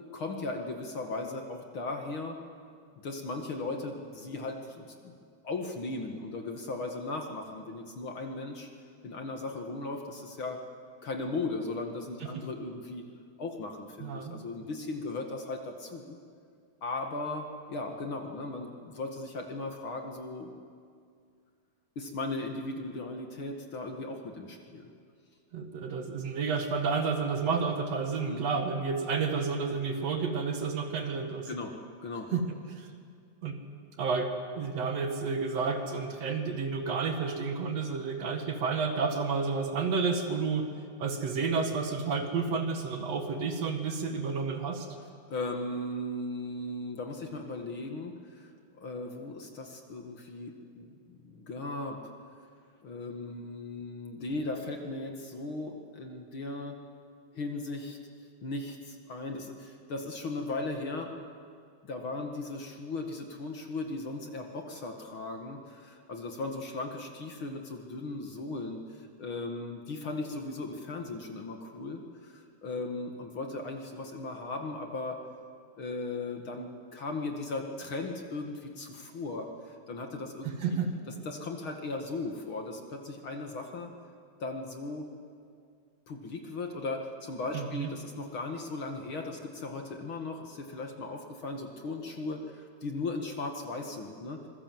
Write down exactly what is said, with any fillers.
kommt ja in gewisser Weise auch daher, dass manche Leute sie halt aufnehmen oder gewisserweise nachmachen. Wenn jetzt nur ein Mensch in einer Sache rumläuft, das ist ja keine Mode, sondern das sind die andere irgendwie auch machen, finde ich. Ja. Also ein bisschen gehört das halt dazu. Aber ja, genau, ne, man sollte sich halt immer fragen, so ist meine Individualität da irgendwie auch mit im Spiel. Das ist ein mega spannender Ansatz und das macht auch total Sinn. Klar, wenn jetzt eine Person das irgendwie vorgibt, dann ist das noch kein Trend. Das Genau, genau. und, aber wir haben jetzt äh, gesagt, so ein Trend, den du gar nicht verstehen konntest oder dir gar nicht gefallen hat, gab es auch mal so was anderes, wo du was gesehen hast, was du total cool fandest und dann auch für dich so ein bisschen übernommen hast? Ähm, da muss ich mal überlegen, äh, wo es das irgendwie gab. Ähm, nee, da fällt mir jetzt so in der Hinsicht nichts ein. Das, das ist schon eine Weile her. Da waren diese Schuhe, diese Turnschuhe, die sonst eher Boxer tragen. Also das waren so schlanke Stiefel mit so dünnen Sohlen. Ähm, die fand ich sowieso im Fernsehen schon immer cool ähm, und wollte eigentlich sowas immer haben, aber äh, dann kam mir dieser Trend irgendwie zuvor. Dann hatte das irgendwie, das, das kommt halt eher so vor, dass plötzlich eine Sache dann so publik wird oder zum Beispiel, das ist noch gar nicht so lange her, das gibt es ja heute immer noch, ist dir vielleicht mal aufgefallen, so Turnschuhe, die nur in Schwarz-Weiß sind. Ne?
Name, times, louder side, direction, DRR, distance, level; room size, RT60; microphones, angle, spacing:
voice 1, 0.1-2.4 3.0-5.1 5.4-8.7 9.0-10.6 11.0-13.0 13.4-16.2 16.8-20.6 22.0-24.9 28.2-28.4 31.5-31.7 32.0-32.3 45.3-48.5 48.8-50.9 51.2-52.0 52.8-56.8 57.3-58.0 58.4-61.1 61.8-75.2 75.8-80.6 81.3-83.9 84.4-85.1 86.1-94.4, left 2 dB, 50° left, 3 dB, 2.3 m, -37 dB
voice 2, 14.0-14.4 25.5-31.5 32.3-32.4 32.8-32.9 33.4-33.6 34.0-40.7 41.0-44.9 80.6-80.9 87.5-87.9, right 5 dB, 60° right, 4 dB, 2.8 m, -30 dB
26.5 x 21.5 x 7.7 m, 2.2 s
omnidirectional pair, 3.4 m